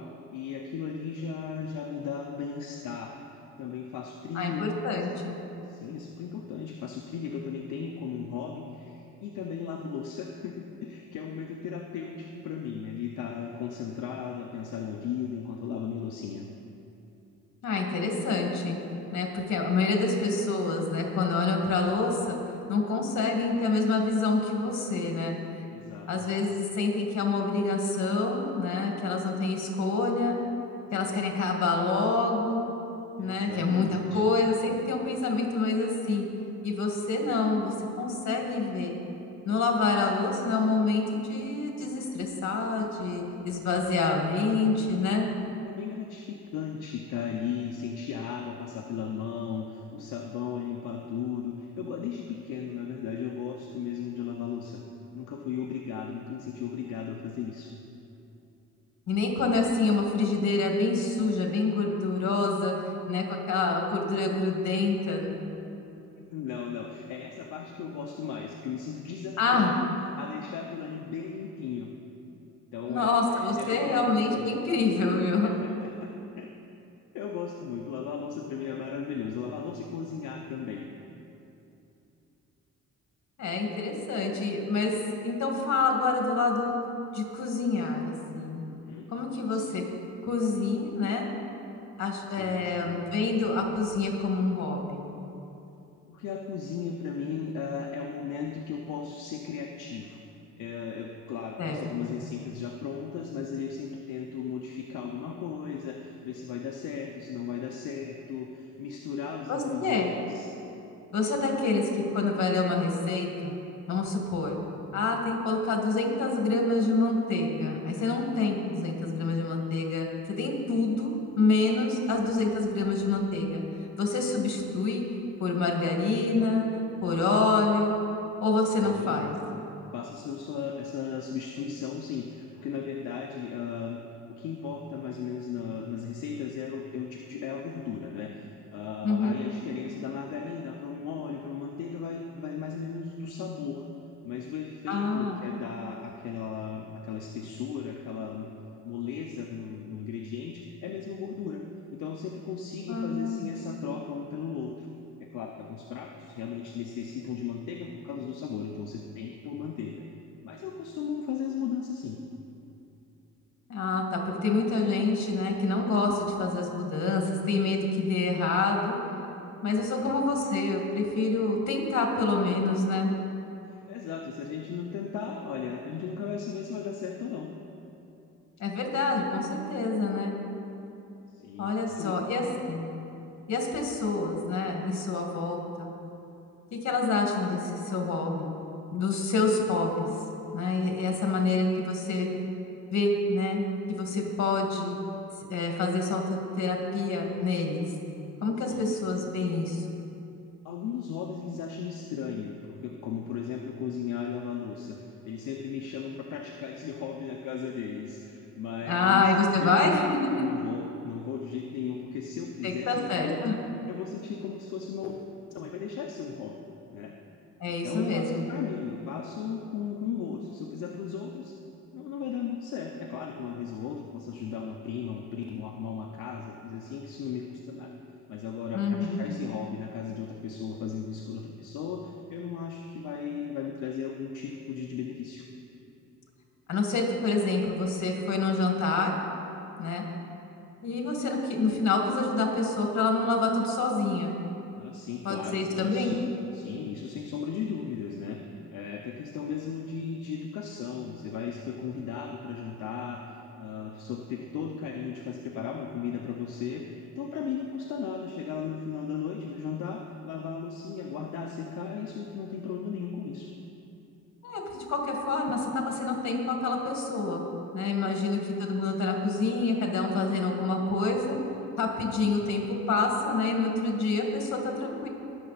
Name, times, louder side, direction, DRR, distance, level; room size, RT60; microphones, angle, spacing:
voice 1, 0.3-4.6 5.7-16.4 25.7-26.3 33.2-34.2 45.6-54.8 55.1-57.7 66.2-69.9 70.2-71.9 72.7-74.0 74.3-74.5 75.4-76.1 76.4-76.5 77.1-80.9 88.7-89.1 89.5-89.6 92.4-93.0 96.1-100.2 100.6-110.5 111.5-111.6 122.1-122.3 128.8-129.4 129.9-134.0 134.3-143.8 144.2-148.5 148.8-151.7 151.9-154.9 155.2-160.0 160.4-162.2 169.7-170.2 173.6-177.5 181.3-182.2 194.4-194.5 198.7-198.8 200.6-209.3 209.6-209.8 210.3-213.4 213.9-215.2 215.5-216.6 216.9-217.2 217.7-221.5 221.9-227.9 228.3-235.4 244.8-248.4 248.7-263.5 268.0-268.3, left 7 dB, 80° left, 2 dB, 0.8 m, -36 dB
voice 2, 4.3-5.4 17.6-18.8 19.1-22.4 22.7-25.4 26.1-30.4 30.9-32.7 33.2-36.3 36.6-38.9 39.5-45.3 59.1-62.7 63.1-65.4 69.4-69.7 72.8-75.5 83.4-85.0 85.2-86.8 87.1-88.6 89.1-89.8 90.2-91.3 92.0-95.1 101.6-101.8 109.5-110.1 111.1-113.5 113.9-114.6 114.9-120.1 120.4-123.6 124.0-125.0 125.4-126.7 127.0-127.9 128.4-129.4 139.0-139.4 144.9-145.4 152.9-153.5 163.7-169.0 169.6-173.1 178.6-180.3 181.6-182.9 183.5-185.9 186.7-188.5 188.9-190.1 190.5-192.3 192.9-195.0 195.5-197.8 198.4-199.8 208.8-210.4 212.6-213.6 217.6-218.4 228.7-229.2 236.7-239.1 239.8-240.0 240.8-244.4 245.2-246.1 264.4-267.4 267.7-271.4 271.8-275.1, left 3 dB, 65° left, 2 dB, 2.1 m, -27 dB
19.5 x 6.9 x 4.2 m, 2.8 s
cardioid pair, 90°, 30 cm